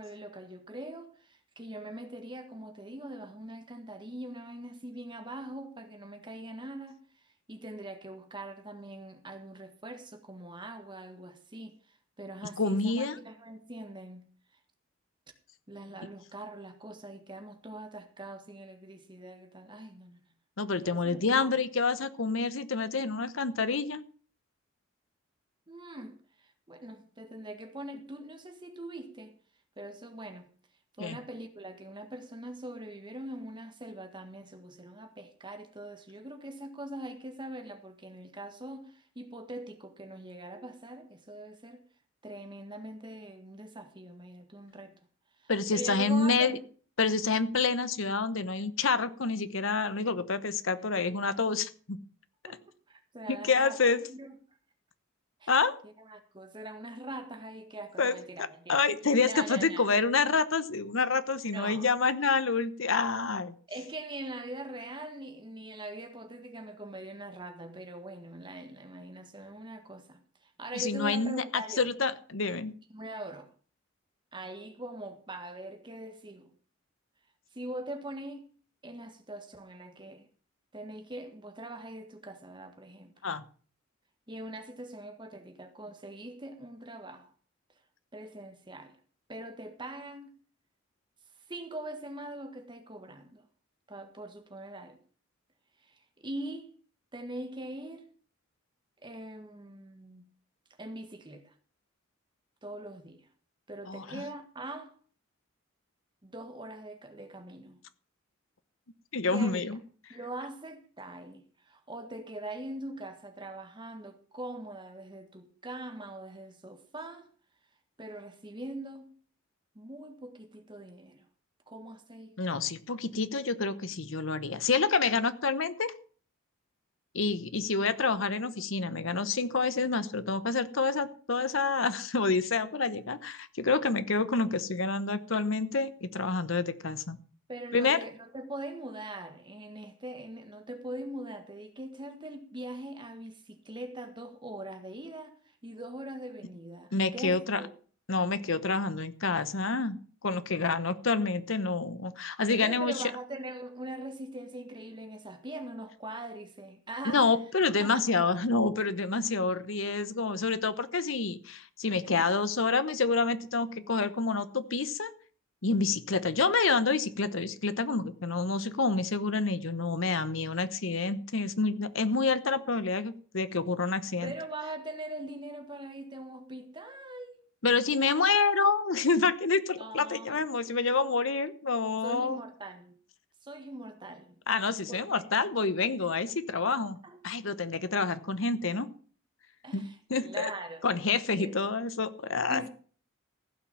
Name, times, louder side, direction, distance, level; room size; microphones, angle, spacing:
voice 1, 0.0-7.0 7.5-14.2 15.7-20.2 20.8-21.6 25.7-29.3 29.8-30.5 31.0-41.8 42.2-45.0 45.4-46.6 50.8-50.9 52.4-52.6 52.9-54.4 55.4-55.5 55.8-58.8 59.2-59.9 61.5-61.9 63.7-71.9 72.9-73.5 74.3-76.5 77.5-78.5 78.8-80.3 80.7-83.1 84.3-87.3 88.1-89.0 89.3-90.4 91.5-93.4 93.9-95.0 95.8-96.7 97.1-98.0 99.0-100.3 100.8-101.5 102.6-103.3 103.7-104.9 106.2-107.8 109.3-109.7 110.1-117.3 118.0-119.1 119.7-121.2 121.7-122.4 137.5-145.4 145.6-147.7 152.5-157.3 157.8-158.0 162.0-162.3 174.2-177.3 178.0-178.5 179.8-180.8 182.0-183.0 183.4-184.4 184.9-185.1 187.0-187.2 189.6-190.9 191.4-191.5 192.5-192.7, right 1 dB, 25° right, 1.5 m, -42 dB
voice 2, 12.6-13.1 20.6-24.0 31.0-31.2 45.5-46.6 47.0-52.0 53.3-54.0 55.5-55.8 58.0-58.2 58.7-63.5 70.7-72.7 83.2-83.4 103.9-104.2 109.1-109.8 122.4-125.9 127.1-137.2 137.7-138.0 146.9-147.6 148.1-150.0 150.2-152.9 157.0-165.1 165.6-174.3 177.6-182.4 184.5-187.0 187.2-188.9 189.7-190.5 190.8-192.6, left 4 dB, 75° left, 0.9 m, -28 dB
15.5 x 6.0 x 7.0 m
head